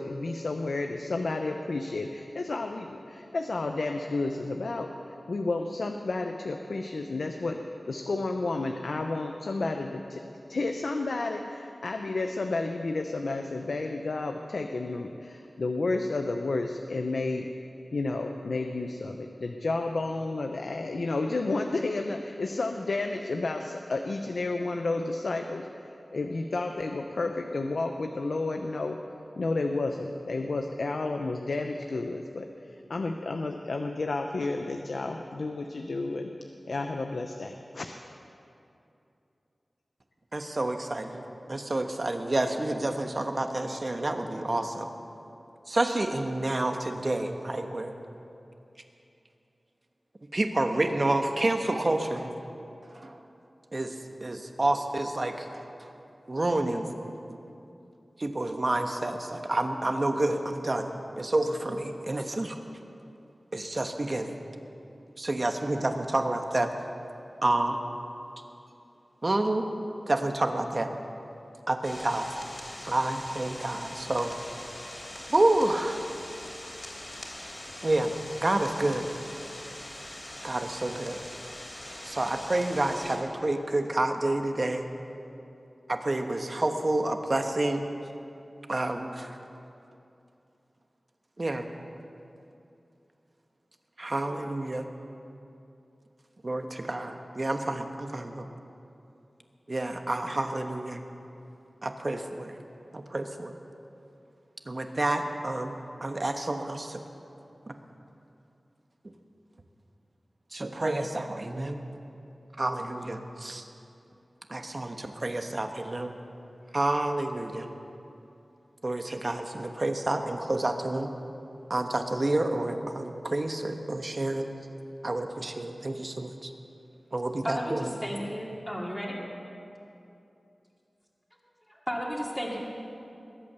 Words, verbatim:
to be somewhere that somebody appreciates. That's all we, that's all Damaged Goods is about. We want somebody to appreciate us, and that's what the Scorned Woman, I want somebody to tell somebody, I be that somebody, you be that somebody, say, baby, God taking the worst of the worst and made, you know, made use of it. The jawbone of the ass, you know, just one thing, it's some damage about uh, each and every one of those disciples. If you thought they were perfect to walk with the Lord, no, no, they wasn't. They wasn't. All of them was damaged goods. But I'm gonna, I'm gonna, I'm gonna get off here and let y'all do what you do, and y'all have a blessed day. That's so exciting. That's so exciting. Yes, we could definitely talk about that, Sharon. That would be awesome. Especially in now, today, right, where people are written off. Cancel culture is is also is like ruining people's mindsets. Like, I'm I'm no good. I'm done. It's over for me. And it's it's just beginning. So yes, we can definitely talk about that. Um, mm-hmm, definitely talk about that. I thank God. I thank God. So, whew. Yeah, God is good. God is so good. So I pray you guys have a great, good God day today. I pray it was helpful, a blessing. Um, yeah. Hallelujah. Glory to God. Yeah, I'm fine. I'm fine, bro. Yeah, uh, hallelujah. I pray for it. I pray for it. And with that, um, I'm going to ask someone else to, to pray us out. Amen. Hallelujah. Ask someone to pray us out. Amen. Hallelujah. Glory to God. So I'm going to pray us out and close out the room. Um, Doctor Leah or um, Grace or, or Sharon, I would appreciate it. Thank you so much. And we'll be back. Father, we just thank you. Oh, you ready? Father, we just thank you.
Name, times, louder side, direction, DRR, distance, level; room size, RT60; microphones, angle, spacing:
voice 1, 0.0-4.9 5.3-7.6 7.9-10.2 10.5-17.5 17.9-29.0 29.4-32.5 32.9-36.3 36.7-37.9, left 3 dB, 80° left, 4 dB, 0.7 m, -31 dB
voice 2, 40.3-41.2 41.5-44.9 45.7-47.9 50.3-52.3 53.0-53.2 53.7-53.9 54.2-55.5 56.3-56.8 58.2-60.9 61.2-62.6 63.5-64.4 65.2-66.7 67.4-67.8 69.2-69.6 70.1-70.9 71.7-72.3 72.9-74.3 75.3-76.1 77.8-78.1 78.4-79.1 80.4-81.2 82.0-84.8 85.9-87.8 88.7-89.3 91.4-91.6 94.0-94.9 96.4-98.4 99.7-101.0 101.8-102.6 102.9-103.5 104.7-107.0 107.7-107.8 110.5-111.8 112.6-113.6 114.5-116.1 116.7-117.7 118.8-121.1 121.7-124.5 125.0-126.3 127.1-127.8, right 2 dB, 45° right, 5 dB, 1.2 m, -29 dB
sound 1, 71.8-83.2, left 1 dB, 40° left, 3.3 m, -42 dB
voice 3, 127.4-129.2 131.7-132.6, equal, 5° left, -3 dB, 2.4 m, -33 dB
21.0 x 8.6 x 6.9 m, 2.7 s
wide cardioid pair, 70°, 0 cm